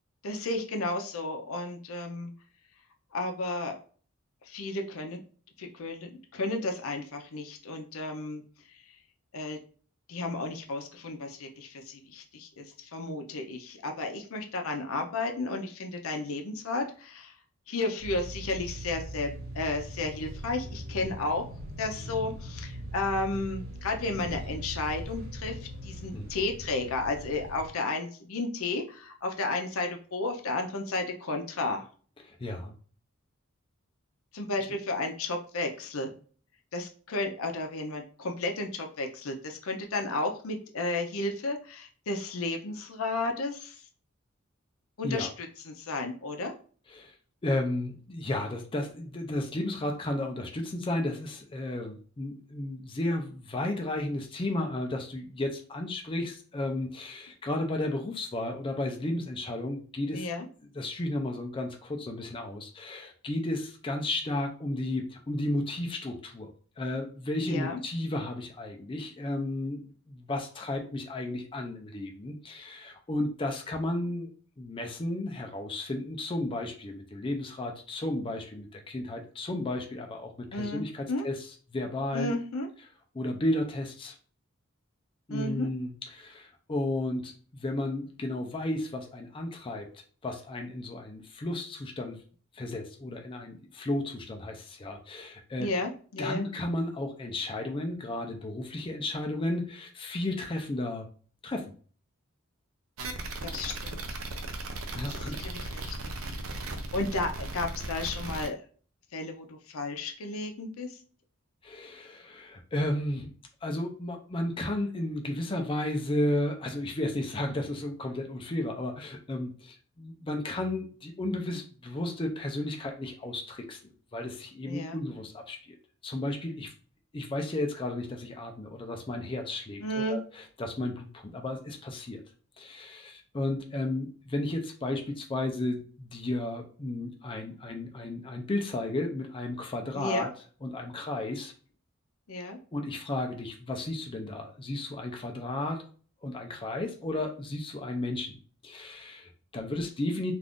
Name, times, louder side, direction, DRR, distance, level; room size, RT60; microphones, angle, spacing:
voice 1, 0.2-2.3 3.1-3.8 4.4-5.2 5.6-8.4 8.7-8.8 9.3-9.6 10.1-17.3 17.7-21.4 21.8-31.8 34.3-36.1 36.7-43.8 45.0-46.5 60.1-60.5 67.4-67.8 80.5-81.2 82.1-82.7 85.3-85.7 95.6-96.4 103.4-104.0 105.0-106.2 106.9-108.6 109.1-111.0 124.6-125.0 129.8-130.2 139.9-140.3 142.3-142.6, left 2 dB, 90° left, 4 dB, 0.6 m, -33 dB
sound 1, 18.0-27.7, right 1 dB, 45° right, 1.0 m, -41 dB
voice 2, 32.2-32.7 45.0-45.3 46.9-47.1 47.4-60.3 60.7-66.5 66.8-74.3 74.6-81.4 81.7-82.3 83.1-84.1 85.3-89.9 90.2-92.2 92.5-95.7 96.2-101.1 101.4-101.7 104.9-105.4 111.6-113.3 113.6-125.8 126.0-126.7 127.1-130.2 130.6-132.2 132.6-140.3 140.6-141.5 142.7-145.8 146.2-150.4, left 1 dB, 25° left, 3 dB, 0.5 m, -33 dB
sound 2, 103.0-108.5, right 2 dB, 80° right, 0.5 m, -37 dB
2.5 x 2.4 x 3.5 m, 0.42 s
head